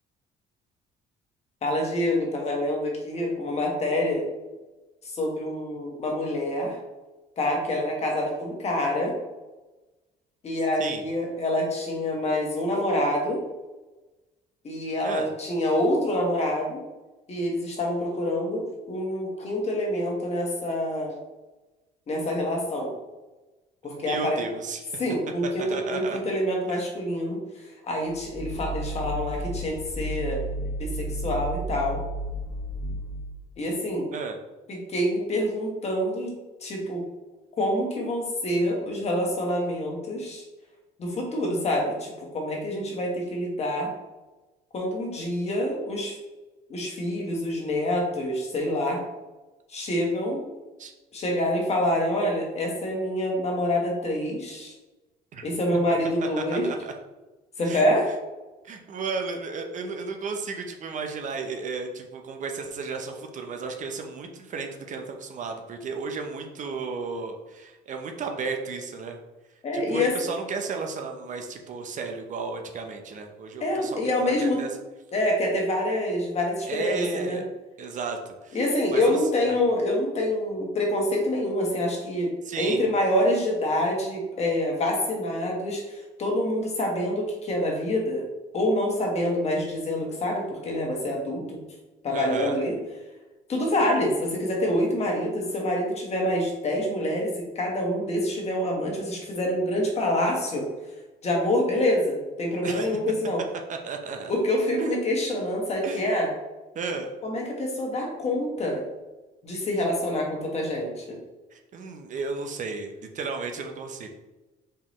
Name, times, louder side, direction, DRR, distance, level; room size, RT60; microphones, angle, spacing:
voice 1, 1.6-4.2 5.0-6.8 7.4-9.1 10.4-13.4 14.6-16.8 17.3-21.1 22.1-22.9 23.8-24.4 25.0-30.4 30.8-32.0 33.6-34.1 34.7-36.3 36.6-37.0 37.6-40.4 41.0-43.9 44.7-46.2 46.7-49.0 49.7-50.5 51.1-54.7 55.4-56.7 57.6-58.1 69.6-70.1 73.6-74.6 75.1-77.4 78.5-82.3 82.6-88.2 88.5-91.6 92.0-92.7 93.5-100.7 101.2-103.4 104.3-106.3 107.2-108.8 109.4-111.2, left 1 dB, 40° left, 0 dB, 1.3 m, -26 dB
voice 2, 23.8-24.9 25.6-26.2 26.7-26.8 34.1-34.4 50.8-50.9 55.3-55.4 56.2-56.9 57.7-57.9 58.6-69.2 69.7-74.7 76.7-77.4 77.8-78.6 78.9-79.2 79.5-79.6 82.4-82.8 92.1-92.6 102.6-102.9 103.7-104.3 104.8-105.0 105.8-106.0 106.7-107.1 111.5-114.1, right 4 dB, 50° right, 4 dB, 0.6 m, -33 dB
sound 1, 28.1-33.5, right 1 dB, 20° left, 0.4 m, -33 dB
4.4 x 3.6 x 3.1 m, 1.1 s
cardioid pair, 110°, 17 cm